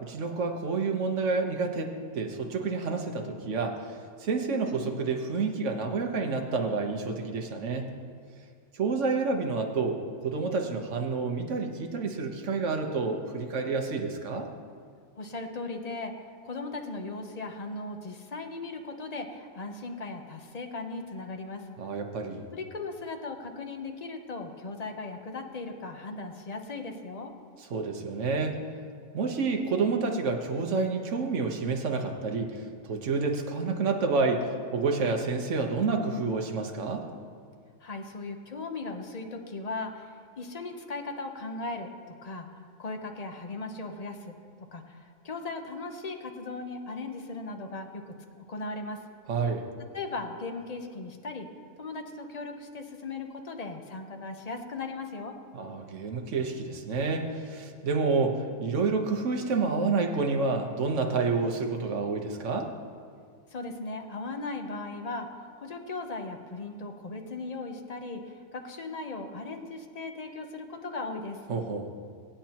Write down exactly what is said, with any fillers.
うちの子はこういう問題が苦手って率直に話せた時や、先生の補足で雰囲気が和やかになったのが印象的でしたね。教材選びの後、子どもたちの反応を見たり聞いたりする機会があると振り返りやすいですか？おっしゃる通りで、子どもたちの様子や反応を実際に見ることで安心感や達成感につながります。ああ、やっぱり。取り組む姿を確認できると、教材が役立っているか判断しやすいですよ。そうですよね。もし子どもたちが教材に興味を示さなかったり、途中で使わなくなった場合、保護者や先生はどんな工夫をしますか？はい、そういう興味が薄いときは、一緒に使い方を考えるとか、声かけや励ましを増やすとか、教材を楽しい活動にアレンジするなどがよくつ行われます。はい。例えばゲーム形式にしたり、友達と協力して進めることで参加がしやすくなりますよ。あー、ゲーム形式ですね。でも、いろいろ工夫しても合わない子には、どんな対応をすることが多いですか？そうですね。合わない場合は、補助教材やプリントを個別に用意したり、学習内容をアレンジして提供することが多いです。ほうほう。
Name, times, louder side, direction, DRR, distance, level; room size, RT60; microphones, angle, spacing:
voice 1, 0.0-3.8 4.2-7.9 8.7-10.0 10.2-14.5 21.8-22.5 27.7-28.6 29.1-37.0 49.3-49.6 55.5-62.7 71.5-71.9, right 4 dB, 55° right, 3 dB, 1.3 m, -29 dB
voice 2, 15.2-16.1 16.4-21.6 22.5-27.3 37.8-41.9 42.2-42.5 42.8-44.4 44.7-49.0 49.9-51.5 51.8-55.3 63.5-71.4, left 3 dB, 35° left, 5 dB, 0.7 m, -38 dB
23.0 x 8.8 x 2.9 m, 2.2 s
omnidirectional pair, 1.6 m